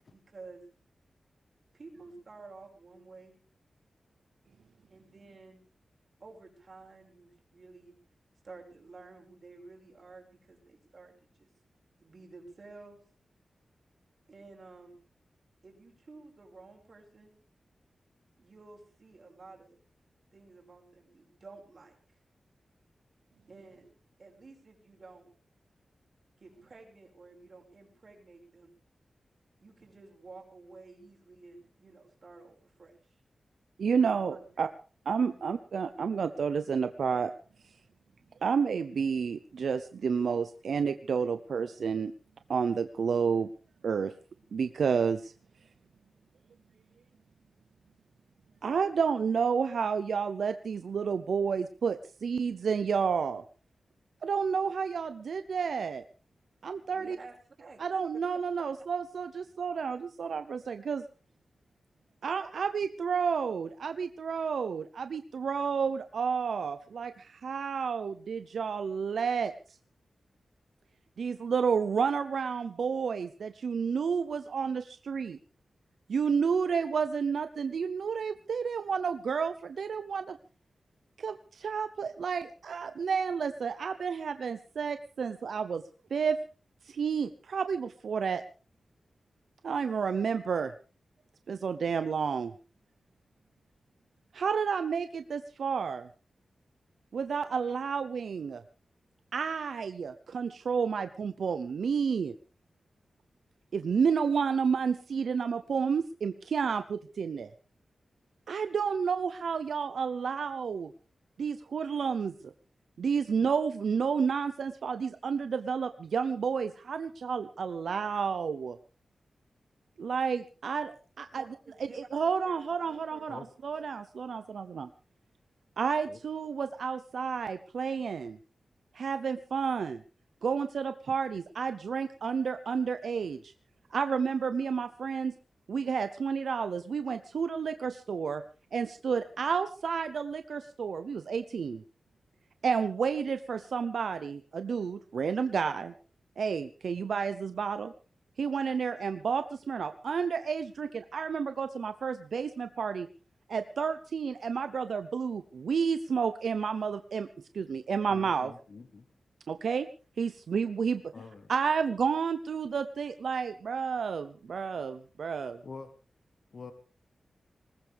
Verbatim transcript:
because people start off one way, and then over time you really start to learn who they really are because they start to just be themselves. And um, if you choose the wrong person, you'll see a lot of things about them you don't like. And at least if you don't get pregnant or if you don't impregnate them, you can just walk away easily and, you know, start over fresh. You know, I, I'm I'm gonna, I'm gonna throw this in the pot. I may be just the most anecdotal person on the globe Earth because I don't know how y'all let these little boys put seeds in y'all. I don't know how y'all did that. I'm thirty. Yeah, I don't. No, no, no. Slow, so just slow down. Just slow down for a second, cause I I be throwed. I be throwed. I be throwed off. Like, how did y'all let these little runaround boys that you knew was on the street? You knew they wasn't nothing. You knew they they didn't want no girlfriend. They didn't want to come child put like uh, man. Listen, I've been having sex since I was fifteen, probably before that. I don't even remember. It's been so damn long. How did I make it this far without allowing I control my pum pum? Me. If me no want a man seed in my pums, him can't put it in there. I don't know how y'all allow these hoodlums, these no no nonsense, these underdeveloped young boys. How did y'all allow? Like I, I, I it, it- hold on, hold on, hold on, hold on. Slow down, slow down, slow down, slow down. I too was outside playing, having fun, going to the parties. I drank under underage. I remember me and my friends, we had twenty dollars. We went to the liquor store and stood outside the liquor store. We was eighteen and waited for somebody, a dude, random guy. Hey, can you buy us this bottle? He went in there and bought the Smirnoff, underage drinking. I remember going to my first basement party at thirteen, and my brother blew weed smoke in my mother, in, excuse me, in my mouth. Okay, he's he, he I've gone through the thing, like, bruh, bruh, bruh. Well, well,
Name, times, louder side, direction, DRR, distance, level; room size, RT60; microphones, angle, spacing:
voice 1, 0.1-0.6 1.7-3.3 4.9-5.6 6.2-7.9 8.4-11.1 11.4-11.5 12.0-13.0 14.3-15.0 15.6-17.3 18.4-19.8 20.3-22.0 23.5-23.9 24.2-25.3 26.4-28.7 29.6-32.9 34.3-34.4 35.1-35.4 38.2-38.3 56.9-57.8 121.3-122.1 122.4-123.4 123.7-123.9, right 3 dB, 45° right, 0 dB, 5.7 m, -52 dB
voice 2, 33.8-34.7 35.1-37.3 38.4-42.1 42.5-43.5 43.8-44.1 44.5-45.3 48.6-53.4 54.2-56.0 56.6-57.2 57.8-61.0 62.2-69.8 71.2-75.4 76.1-80.4 81.2-85.8 86.1-86.4 86.8-88.4 89.6-90.7 91.5-92.5 94.3-96.1 97.1-98.6 99.3-102.3 103.7-107.5 108.5-110.9 111.4-112.5 113.0-118.8 120.0-121.4 121.9-124.9 125.8-128.4 128.9-130.0 130.4-133.5 133.9-135.3 135.7-138.4 138.7-141.8 142.6-145.9 146.4-147.9 148.4-153.1 153.5-157.3 157.5-158.5 159.5-159.9 160.2-161.0 161.5-165.6, right 6 dB, 85° right, 10 dB, 0.7 m, -30 dB
voice 3, 158.1-159.1 161.1-161.5 165.6-165.9 166.5-166.7, left 4 dB, 50° left, 9 dB, 1.4 m, -46 dB
20.0 x 19.5 x 3.5 m, 0.37 s
wide cardioid pair, 150°, 0 cm